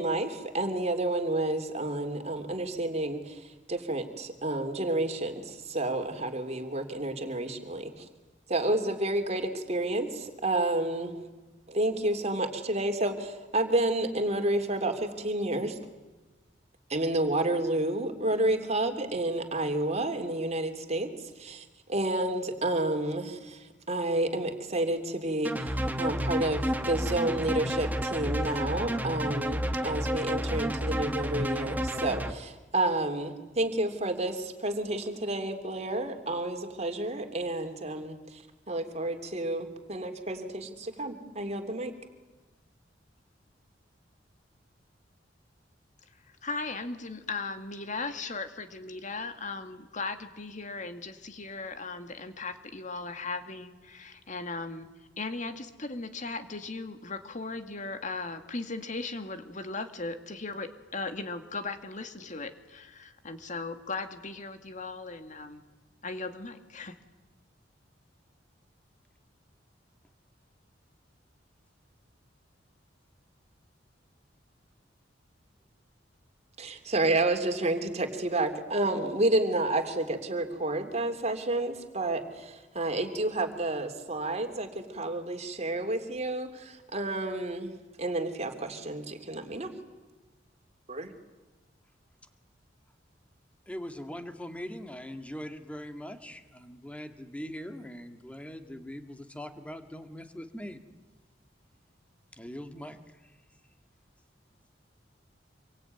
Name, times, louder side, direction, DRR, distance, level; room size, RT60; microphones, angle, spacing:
voice 1, 0.0-8.0 8.5-11.1 11.7-15.8 16.9-21.1 21.4-38.4 38.7-41.9 76.6-87.7 88.0-89.7 90.9-91.1, right 2 dB, 35° right, 5 dB, 3.2 m, -30 dB
Nephlim bass, 25.4-32.3, equal, 10° right, 1.4 m, -31 dB
voice 2, 46.3-54.9 55.2-65.6 66.0-67.0, left 3 dB, 45° left, 8 dB, 2.2 m, -37 dB
voice 3, 93.7-100.8 102.4-103.0, equal, 5° left, 7 dB, 2.0 m, -41 dB
27.0 x 23.5 x 9.4 m, 1.2 s
head